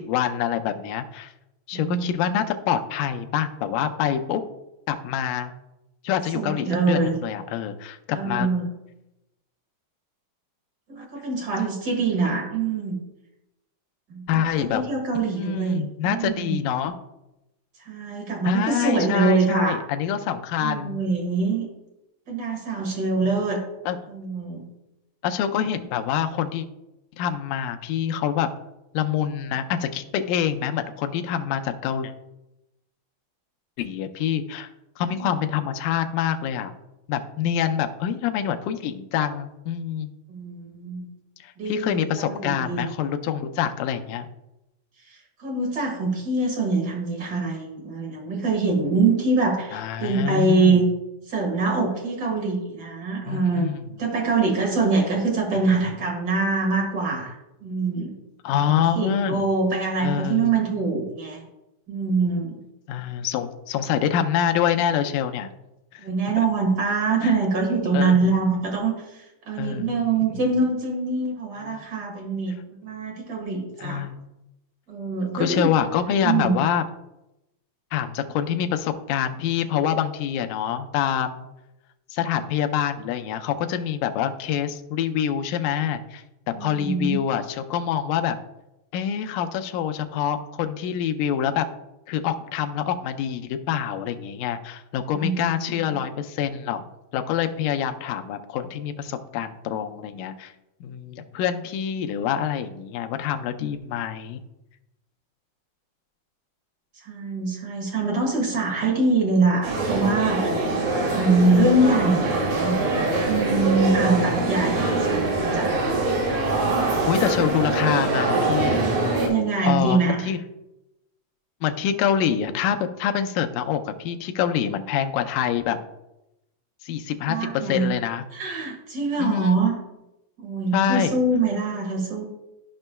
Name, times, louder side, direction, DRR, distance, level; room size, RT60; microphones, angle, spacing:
voice 1, 0.0-1.3 1.7-4.4 4.9-5.5 6.0-8.5 14.3-14.8 15.2-16.9 18.5-21.0 23.2-23.3 23.9-24.0 25.2-26.7 27.2-28.5 28.9-32.1 33.8-34.7 35.0-36.7 37.1-40.1 41.4-44.3 49.7-50.8 53.3-53.9 58.4-59.4 60.0-60.5 62.9-65.5 65.9-66.1 67.2-67.3 67.9-68.3 69.6-70.0 71.6-71.8 73.8-74.2 75.3-76.9 77.9-81.5 82.1-88.4 88.9-91.7 92.1-96.9 97.1-100.5 100.8-104.4 117.1-118.8 119.6-120.4 121.6-125.8 126.8-128.2 129.2-129.6 130.7-131.2, left 9 dB, 80° left, 7 dB, 2.1 m, -26 dB
voice 2, 1.7-2.4 6.3-7.1 8.1-8.6 10.9-13.0 14.1-16.6 17.8-19.8 20.6-21.7 22.3-23.6 24.1-24.7 35.1-35.3 40.3-41.1 41.6-42.9 45.0-50.9 51.3-53.7 54.0-58.2 58.7-61.4 61.9-62.6 66.0-74.0 74.9-75.7 76.2-76.6 86.5-87.2 95.1-96.0 107.0-110.5 111.2-112.8 113.3-115.7 119.3-120.3 127.3-127.9 128.3-129.7 130.4-132.2, right 3 dB, 40° right, -1 dB, 1.6 m, -24 dB
sound 1, 109.6-119.3, right 2 dB, 80° right, 3.5 m, -23 dB
13.5 x 5.3 x 2.2 m, 0.92 s
omnidirectional pair, 3.8 m